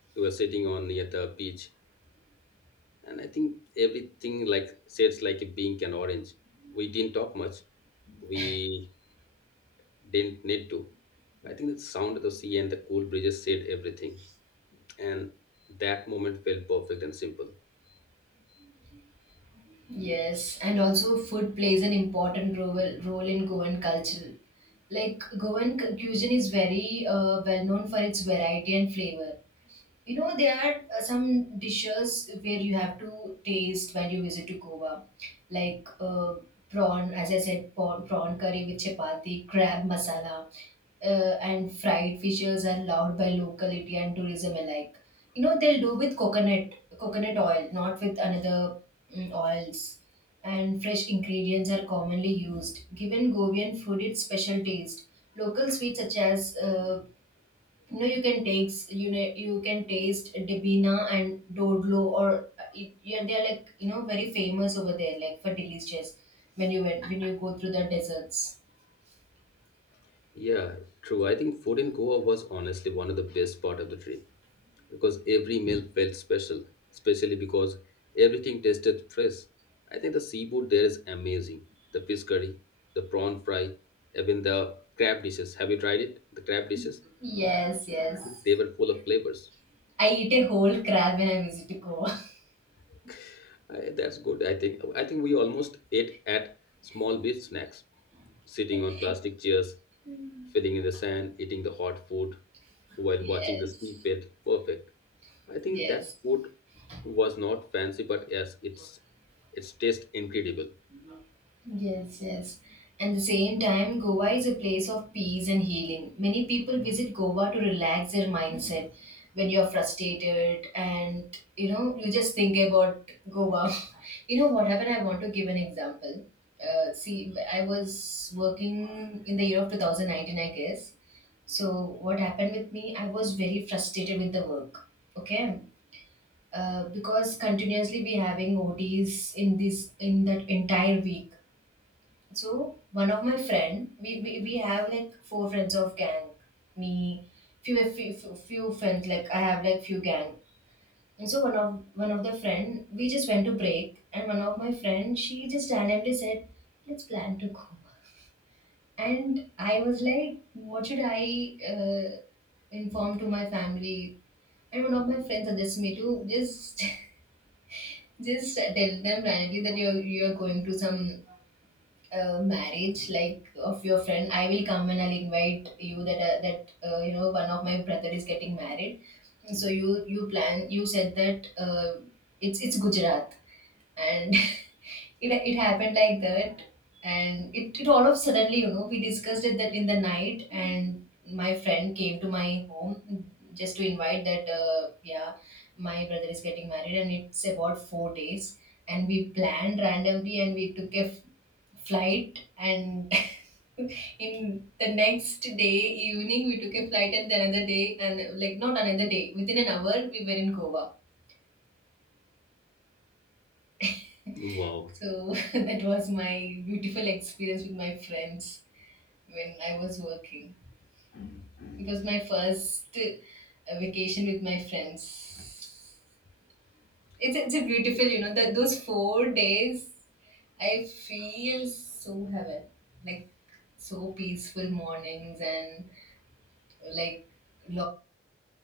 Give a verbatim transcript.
We were sitting on near the beach, and I think everything like shades like a pink and orange. We didn't talk much. We didn't need to. I think the sound of the sea and the cool breezes said everything, and that moment felt perfect and simple. Yes, and also food plays an important role, role in Goan culture. Like Goan cu- cuisine is very uh, well known for its variety and flavor. You know, there are uh, some dishes where you have to taste when you visit to Goa, like uh, prawn, as I said, prawn, prawn curry with chapati, crab masala, uh, and fried fishes are loved by locality and tourism alike. You know, they'll do with coconut, coconut oil, not with another mm, oils. And fresh ingredients are commonly used. Given Govian food its special taste, local sweets such as uh, you know you can taste you know you can taste debina and dodlo or uh, it, yeah, they're like you know very famous over there like for delicious when you went when you go through the deserts. Yeah, true. I think food in Goa was honestly one of the best part of the trip because every meal felt special, especially because everything tasted fresh. I think the seafood there is amazing. The fish curry, the prawn fry, even the crab dishes. Have you tried it? The crab dishes? Yes, yes. They were full of flavors. I eat a whole crab when I visit Goa. I, that's good. I think I think we almost ate at small beach snacks, sitting on plastic chairs, filling in the sand, eating the hot food while watching the sea Yes, felt perfect. I think that yes. food was not fancy, but yes, it's its taste incredible. Yes, yes. At the same time, Goa is a place of peace and healing. Many people visit Goa to relax their mindset when you're frustrated and you know you just think about Goa. You know what happened? I want to give an example. Uh, see, I was working in the year of two thousand nineteen, I guess. So what happened with me? I was very frustrated with the work. Okay, uh, because continuously we having O Ts in this in that entire week. So one of my friend, we, we, we have like four friends of gang. Me, few few few few friends like I have like few gang. And so one of one of the friend, we just went to break, and one of my friend, she just randomly said, "Let's plan to go." And I was like, "What should I uh, inform to my family?" And one of my friends suggested me to just just tell them randomly that you're you're going to some uh, marriage like of your friend. I will come and I'll invite you that uh, that uh, you know one of my brother is getting married. So you you plan you said that uh, it's it's Gujarat, and it, it happened like that. And it, it all of suddenly you know we discussed it that in the night, and my friend came to my home just to invite that uh, yeah, my brother is getting married and it's about four days, and we planned randomly and we took a f- flight, and in the next day evening we took a flight, and the another day, and like not another day, within an hour we were in Goa. Wow. So that was my beautiful experience with my friends when I was working. It was my first uh, vacation with my friends. It's, it's a beautiful, you know, that those four days I feel so heaven, like so peaceful mornings and like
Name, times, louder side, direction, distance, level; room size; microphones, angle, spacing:
voice 1, 0.2-1.7 3.0-6.3 6.7-7.6 8.1-8.9 10.0-10.9 11.4-14.2 15.0-15.3 15.8-17.5 70.4-74.2 74.9-76.7 77.0-77.8 78.1-79.4 79.9-81.6 81.9-82.6 83.0-83.7 84.1-87.0 88.2-89.5 93.1-96.5 96.9-97.8 98.5-99.7 100.5-102.4 103.0-104.8 105.5-106.5 107.0-109.0 109.5-110.7 214.4-214.9 221.1-221.8, left 4 dB, 55° left, 0.3 m, -29 dB
voice 2, 19.9-24.3 24.9-29.3 29.7-36.4 36.7-40.7 41.0-44.9 45.3-46.7 47.0-48.7 49.1-49.9 50.4-55.0 55.3-57.0 57.9-66.1 66.6-68.5 86.7-86.9 87.2-88.4 90.0-92.4 96.9-97.0 99.0-99.1 100.1-100.5 103.2-103.6 105.7-106.0 106.9-107.0 111.0-111.2 111.6-121.3 121.6-123.0 123.2-126.2 126.6-130.9 131.5-134.8 135.1-135.6 135.9-136.0 136.5-141.2 142.3-146.3 146.8-147.2 147.6-150.3 151.2-156.4 156.9-157.7 159.0-162.2 162.7-164.1 164.7-167.1 167.7-171.3 172.1-182.1 182.4-183.6 184.0-186.6 187.0-191.0 191.2-198.5 198.9-201.2 201.9-202.3 202.6-203.5 203.8-210.9 213.8-214.7 215.0-218.6 219.3-220.5 221.3-221.4 221.8-225.8 227.2-229.8 230.6-232.6 233.0-233.2 233.8-236.1 236.8-237.2 237.6-237.8, equal, 35° right, 1.5 m, -29 dB
5.2 x 2.4 x 2.4 m
head